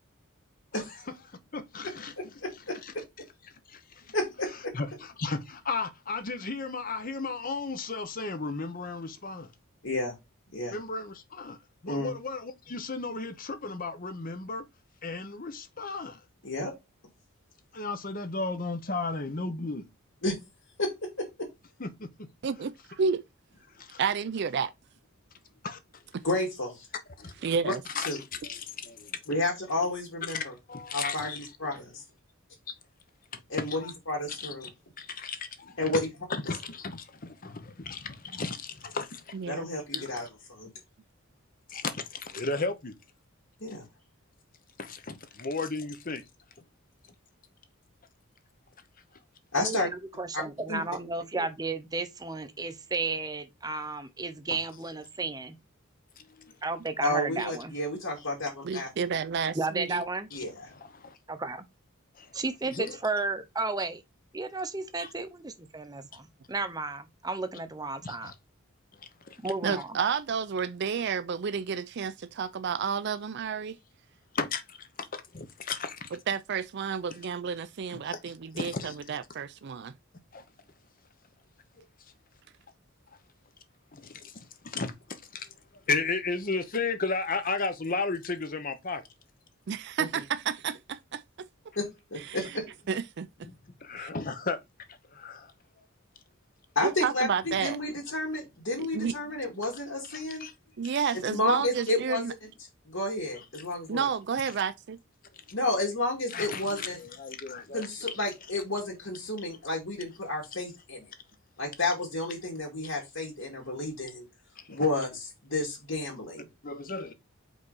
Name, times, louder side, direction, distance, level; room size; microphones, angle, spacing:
voice 1, 1.3-2.4 2.8-2.9 3.7-4.1 4.7-9.5 10.7-14.7 15.0-16.2 17.7-19.9 21.8-22.3 23.7-24.0 25.6-26.3 27.2-27.5 27.8-29.2 30.2-31.4 32.7-32.8 33.3-33.9 34.4-34.7 35.0-36.0 36.3-39.3 39.9-40.3 41.7-42.9 43.7-43.8 44.8-46.2 54.5-54.6 56.2-56.6 58.7-58.8 60.3-61.2 62.1-62.4 62.7-63.0 65.0-65.1 68.0-68.3 68.9-69.4 69.7-69.8 74.3-76.2 77.9-78.2 78.5-79.0 80.3-80.4 81.8-81.9 83.9-85.5 85.7-89.0 93.4-94.6 94.9-95.5 95.8-95.9 100.1-100.5 101.1-101.2 103.4-103.6 105.3-105.4 106.3-108.1 114.6-114.9 116.6-117.1, left 4 dB, 40° left, 0.9 m, -35 dB
voice 2, 2.4-2.8 4.1-4.5 9.8-10.1 10.5-10.8 11.9-12.1 16.4-16.7 20.2-20.4 20.8-21.5 26.2-26.9 27.6-27.7 28.1-28.2 29.3-30.5 30.9-32.0 33.5-34.7 35.8-36.1 39.5-40.7 43.6-43.9 49.5-49.9 50.3-50.4 50.7-50.8 57.0-58.9 60.3-60.7 90.0-90.1 91.8-92.7 96.8-100.4 101.3-102.3 102.9-104.1 105.5-107.0 107.7-111.0 111.6-114.2 114.7-116.5, left 2 dB, 65° left, 2.3 m, -31 dB
voice 3, 22.4-23.2 24.0-24.7 27.4-27.8 39.3-39.7 58.6-60.0 69.6-73.8 76.3-79.9 89.7-91.5 92.2-92.4 92.9-93.5 94.0-94.1 96.8-97.8 98.8-99.1 100.8-102.3 103.9-105.0, right 6 dB, 55° right, 0.4 m, -31 dB
voice 4, 49.6-55.6 56.6-57.7 59.5-60.3 61.3-61.6 62.3-64.0 64.3-68.3 69.4-69.9, right 3 dB, 20° right, 0.7 m, -33 dB
5.2 x 4.8 x 4.1 m
head